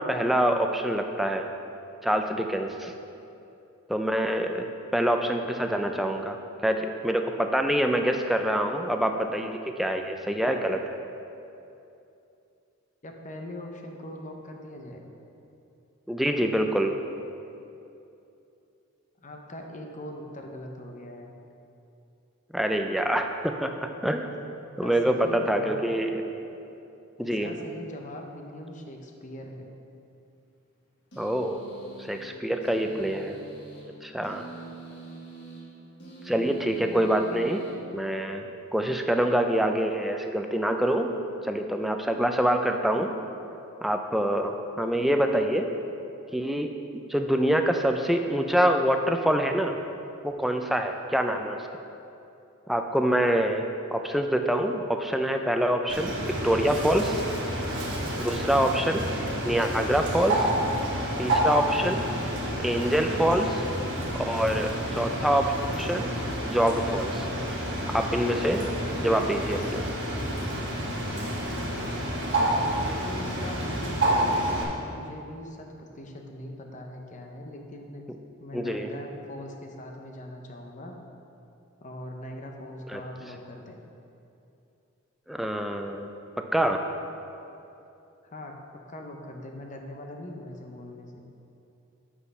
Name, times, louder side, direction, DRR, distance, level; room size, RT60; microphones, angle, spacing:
voice 1, 0.0-1.5 2.0-2.9 3.9-4.7 4.9-10.8 16.1-16.9 22.5-24.3 24.8-26.2 27.2-27.5 31.2-31.6 32.0-33.4 34.0-34.4 36.2-37.7 37.9-38.4 38.7-41.1 41.4-43.1 43.8-45.7 46.3-46.8 47.1-49.8 50.2-51.7 52.7-53.6 53.9-56.2 56.4-57.2 58.2-59.1 59.4-60.5 61.2-62.1 62.6-63.6 64.3-65.5 65.8-66.1 66.4-67.3 67.9-68.7 69.0-69.8 78.5-78.9 82.9-83.0 85.3-86.1 86.5-86.8, right 1 dB, ahead, 4 dB, 0.3 m, -25 dB
voice 2, 13.0-15.1 19.2-21.3 24.8-25.9 27.2-29.7 72.8-78.1 78.4-81.0 81.8-83.8 88.2-91.2, left 1 dB, 35° left, 2 dB, 0.7 m, -41 dB
sound 1, 31.1-38.5, right 2 dB, 55° left, 1.4 m, -45 dB
Bird, 55.9-74.6, right 1 dB, 55° right, 1.3 m, -29 dB
6.1 x 5.8 x 5.4 m, 2.8 s
head